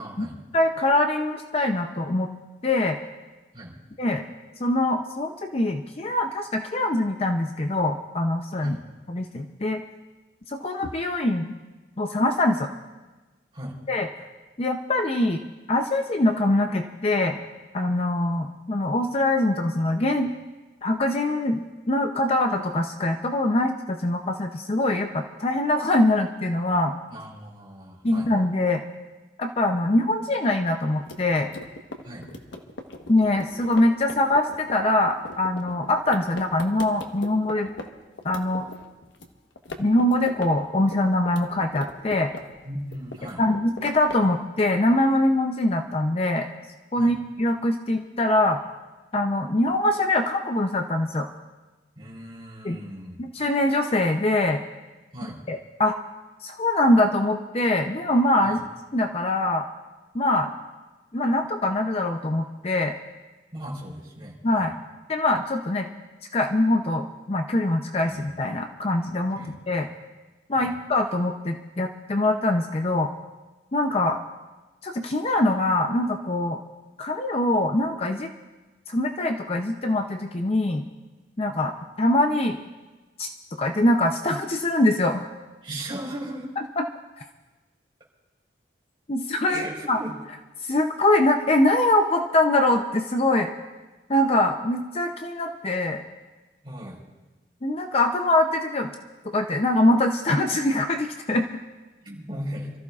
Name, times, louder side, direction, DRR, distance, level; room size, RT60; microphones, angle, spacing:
voice 1, 0.0-0.4 3.5-3.8 8.6-8.8 13.5-13.8 27.1-28.3 32.0-32.3 42.6-43.4 47.0-47.1 51.9-53.2 55.1-55.4 58.4-58.6 63.5-64.7 68.0-68.3 69.3-69.6 70.5-70.7 85.6-86.5 89.5-90.2 96.6-97.0 102.0-102.7, right 1 dB, 25° right, -5 dB, 4.7 m, -37 dB
voice 2, 0.5-2.3 2.6-3.0 4.0-4.2 4.6-8.8 9.1-9.8 10.5-11.5 12.0-12.7 13.9-14.1 14.6-17.4 17.7-20.3 20.8-26.9 28.0-28.8 29.4-31.5 33.1-37.7 38.2-38.7 39.8-42.3 43.4-46.5 46.9-48.6 49.1-51.3 52.6-52.8 53.2-54.6 55.5-56.0 56.4-58.6 58.9-59.6 60.1-60.5 61.1-63.0 64.4-64.7 65.1-65.9 66.3-69.4 69.7-69.9 70.5-73.1 73.7-74.2 74.8-76.6 77.0-78.3 78.9-80.9 81.4-82.6 83.2-83.3 83.6-85.3 86.6-86.7 89.1-90.0 90.6-93.5 94.1-96.0 97.6-98.9 99.3-101.5, left 1 dB, 30° left, 5 dB, 0.6 m, -23 dB
sound 1, 31.0-37.9 38.2-39.3 39.6-40.5 40.8-42.6 42.9-44.3, left 2 dB, 80° left, 1.2 m, -39 dB
27.5 x 14.0 x 2.4 m, 1.2 s
head